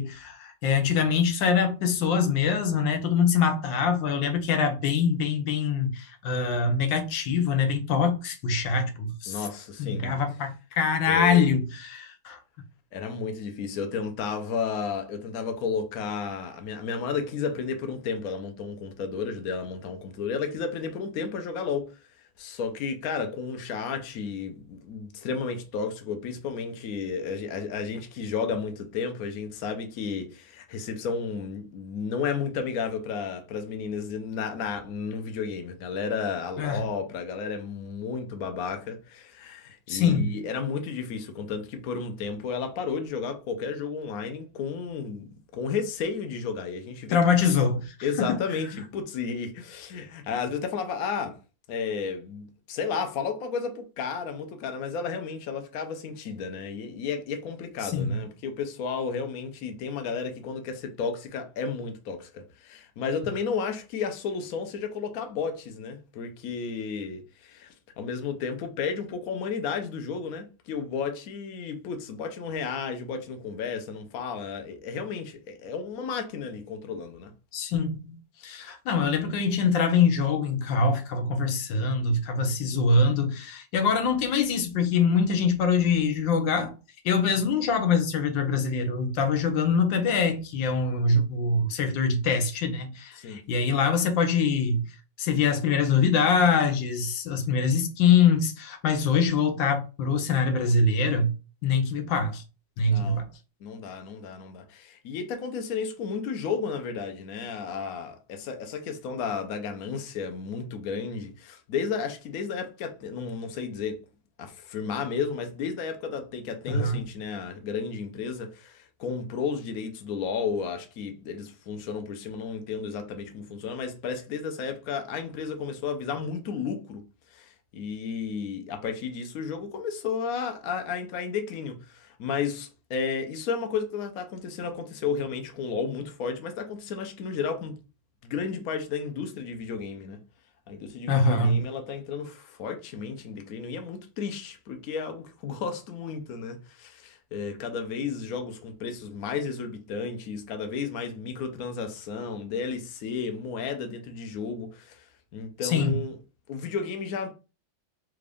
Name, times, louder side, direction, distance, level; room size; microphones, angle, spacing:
voice 1, 0.0-9.5 9.8-12.4 36.6-36.8 39.9-40.4 47.1-48.4 57.8-58.2 77.5-86.8 87.0-94.8 95.2-101.3 101.6-102.4 102.8-103.3 116.7-117.0 141.1-141.6 155.6-156.0, left 5 dB, 80° left, 1.4 m, -24 dB
voice 2, 9.3-10.2 11.1-11.4 12.9-21.9 22.4-47.2 48.0-51.4 51.7-77.3 87.1-87.4 93.2-93.4 102.8-103.2 103.6-114.0 114.4-127.0 127.3-137.8 138.2-140.2 140.7-155.1 155.3-156.2 156.5-157.3, left 5 dB, 65° left, 0.9 m, -33 dB
3.6 x 2.5 x 3.4 m
omnidirectional pair, 2.0 m